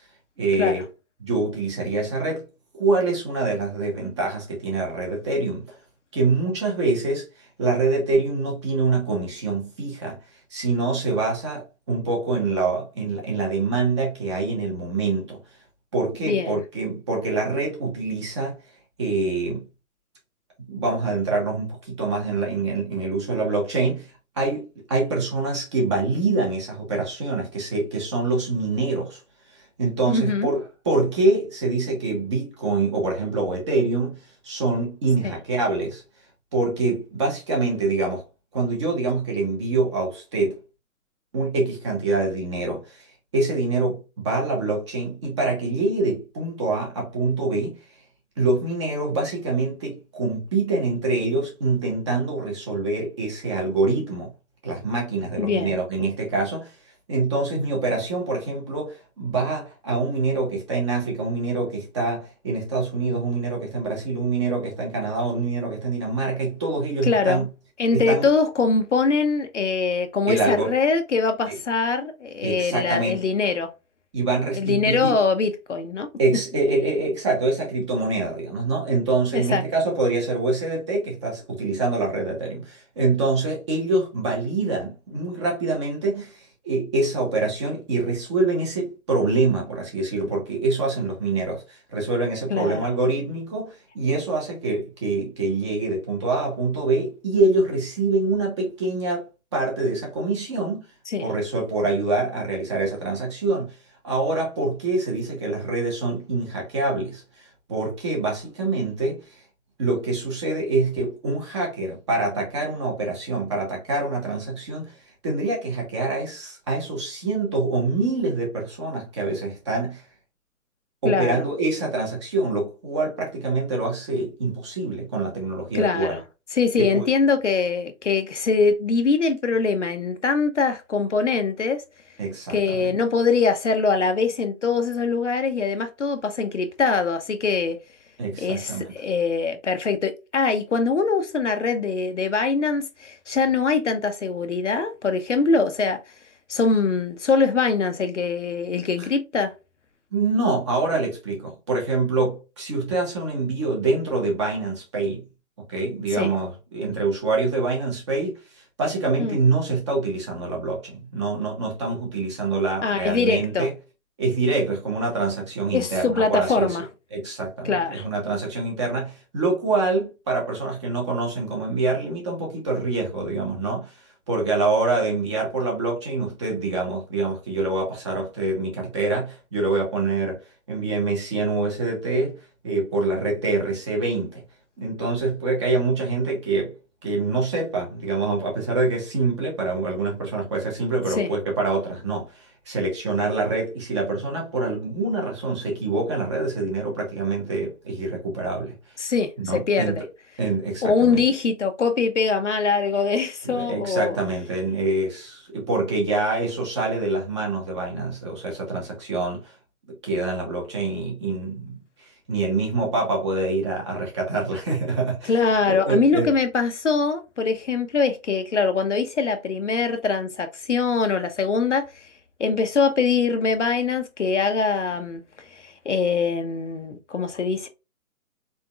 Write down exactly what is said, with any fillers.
Claro. Eh, yo utilizaría esa red. ¿Cuál es una de las desventajas que tiene la red de Ethereum? Que muchas veces la red de Ethereum no tiene una comisión fija, sino se basa un poco en la, en la, en la demanda que hay en el momento. ¿Por qué? Bien. Porque, porque la red utiliza, eh, vamos a adentrarnos un poquito más en, la- en el, en el uso de la blockchain. Hay, hay personas que validan esas operaciones, que, se, que son los mineros. Entonces, Ujú. ¿por, por qué se dice que Bitcoin o, por ejemplo, o Ethereum son Sí. inhackeables? Porque básicamente, digamos, cuando yo, digamos, que le envío a usted un X cantidad de dinero, ese dinero va a la blockchain y para que llegue de punto A a punto B, los mineros básicamente compiten entre ellos intentando resolver ese algoritmo, las máquinas de los Bien. mineros en este caso. Entonces mi operación, por ejemplo, va a un minero que está en África, un minero que está en Estados Unidos, un minero que está en Brasil, un minero que está en Canadá, un minero que está en Dinamarca, y todos ellos Claro. están, Entre están todos componen, eh, como el esa algo, red que va a eh, pasar, eh, la el exactamente, dinero. y van, El reci- y, y- dinero Bitcoin, ¿no? Ex- eh, eh, eh, exacto, esa criptomoneda, digamos, ¿no? Entonces, en este Exacto. caso podría ser U S D T que estás utilizando la red de Ethereum. Entonces, ellos validan muy rápidamente eh, esa operación y resuelven ese problema, por así decirlo, porque eso hacen los mineros, resuelven ese problema Claro. algorítmico y eso hace que, que, que llegue de punto A a punto B y ellos reciben una pequeña parte de esa comisión por, Sí. resol- por ayudar a realizar esa transacción. Ahora, ¿por qué se dice que las redes son inhackeables? Porque básicamente lo que sucede es que un hacker para atacar una operación, para atacar una transacción, tendría que hackear a, es- a esos cientos o miles de personas que a veces están Claro. operando esa transacción, lo cual prácticamente lo hace imposible con la tecnología actual. Claro. Sí, sí, Que pu- entiendo que que que se divide el problema en tantas componentes que no Exactamente, podría hacerlo a la vez en todos esos lugares y además todo pasa encriptado, así que es, exactamente. eh, perfecto. Ah, y cuando uno usa una red de de Binance, ¿ya no hay tanta seguridad, por ejemplo? O sea, son solo es Binance el que el que encripta. No, ahora le explico. Por ejemplo, si usted hace un envío dentro de Binance Pay, ¿ok? Sí. Digamos, entre usuarios de Binance Pay, básicamente Mm. no se está utilizando la blockchain. No, no, no estamos utilizándola Ah, es directo. realmente. Es directo, es como una transacción Es su interna, por así plataforma. decirlo. Exactamente, Claro. es una transacción interna, lo cual, para personas que no conocen cómo enviar, limita un poquito el riesgo, digamos, ¿no? Porque a la hora de enviar por la blockchain, usted, digamos, digamos que yo le voy a pasar a usted mi cartera, yo le voy a poner, envíeme cien U S D T eh, por la red T R C veinte. Entonces puede que haya mucha gente que, que no sepa, digamos, a pesar de que es simple, para algunas personas puede ser simple, pero puede Sí. que para otras no. Seleccionar la red y si la persona por alguna razón se equivoca en la red, ese dinero prácticamente es irrecuperable, Sí, se ¿no? pierde. Ent- en- O un exactamente. dígito, copia y pega mal algo de eso, o Exactamente, en- es porque ya eso sale de las manos de Binance, o sea, esa transacción queda en la blockchain y, y ni el mismo Papa puede ir a, a rescatarla. claro, a mí En- lo que me en- pasó, por ejemplo, es que, claro, cuando hice la primer transacción o la segunda, empezó a pedirme Binance que haga, mm, em, ¿cómo se dice?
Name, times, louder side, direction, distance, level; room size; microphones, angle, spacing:
voice 1, 0.4-0.9 1.2-2.4 2.7-5.6 6.1-7.2 7.6-10.2 10.5-15.4 15.9-18.6 19.0-19.6 20.7-24.1 24.4-29.2 29.8-34.2 34.4-36.0 36.5-38.2 38.5-40.6 41.3-43.1 43.3-47.8 48.4-54.3 54.6-56.7 57.1-67.4 67.9-68.3 70.3-70.7 71.5-71.6 72.4-73.2 74.1-75.2 76.2-99.2 99.5-100.8 101.2-103.7 104.0-107.2 107.7-109.2 109.8-114.9 115.2-120.0 121.0-126.2 126.8-127.1 132.2-132.9 138.2-138.8 149.0-149.1 150.1-155.2 155.7-158.4 158.8-163.7 164.2-166.8 167.1-173.9 174.3-180.4 180.7-182.4 182.6-184.4 184.8-186.7 187.0-198.7 199.4-200.0 200.4-201.2 203.4-209.5 210.0-211.8 212.3-215.3 215.7-216.3, right 3 dB, 20° right, 1.2 m, -25 dB
voice 2, 16.3-16.6 30.1-30.5 35.2-35.3 55.4-55.7 67.0-67.5 67.8-73.7 74.5-76.1 79.3-79.6 92.5-92.9 101.1-101.3 121.0-121.5 125.7-126.2 126.5-131.8 132.5-137.8 138.4-146.0 146.5-149.5 156.1-156.3 159.2-159.4 162.8-163.7 165.7-166.9 167.6-168.1 191.1-191.3 199.0-200.0 200.8-204.2 215.2-222.1 222.4-227.7, left 4 dB, 55° left, 0.8 m, -23 dB
4.2 x 3.9 x 2.3 m
figure-of-eight pair, 155°, 43 cm